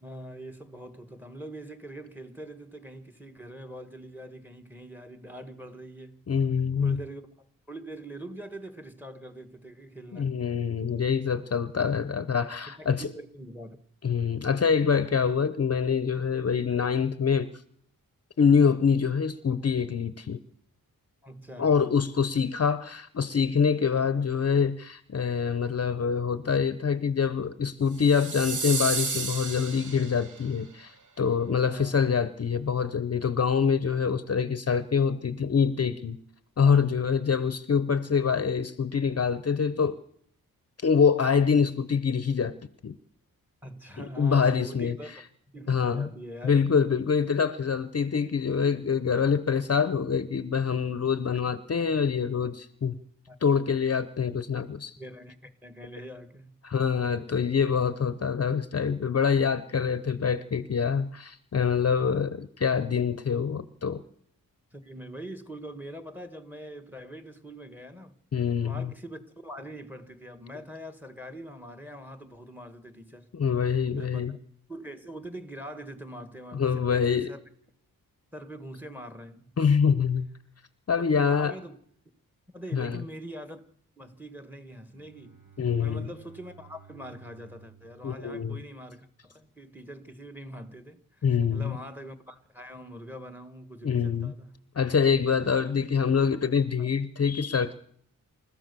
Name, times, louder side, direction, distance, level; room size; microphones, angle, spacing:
voice 1, 0.0-6.3 6.8-7.2 7.7-10.3 12.8-13.8 21.2-21.8 24.1-24.4 31.7-32.1 36.6-36.8 43.6-45.2 45.5-46.6 51.9-52.0 53.3-53.4 55.0-56.6 64.7-68.2 68.6-73.3 73.7-74.2 74.7-77.4 78.3-79.5 81.0-81.8 82.5-83.6 84.0-85.4 85.8-91.2 91.5-94.7 96.8-96.9, right 1 dB, 5° right, 1.5 m, -43 dB
voice 2, 6.3-7.0 10.1-13.1 14.0-17.5 18.4-20.4 21.6-36.2 36.6-40.0 40.8-42.6 42.8-43.0 44.0-45.0 45.7-46.1 46.4-53.0 53.4-55.0 56.6-64.0 68.3-68.9 73.3-74.3 76.5-77.3 79.6-80.3 80.9-81.5 82.7-83.0 85.6-86.1 88.0-88.6 91.2-91.8 93.8-94.3 94.7-97.8, left 6 dB, 45° left, 0.7 m, -25 dB
sound 1, 28.0-30.4, right 4 dB, 55° right, 1.5 m, -32 dB
Bowed string instrument, 84.8-89.2, right 7 dB, 90° right, 7.9 m, -56 dB
28.0 x 14.0 x 6.8 m
wide cardioid pair, 150°, 35 cm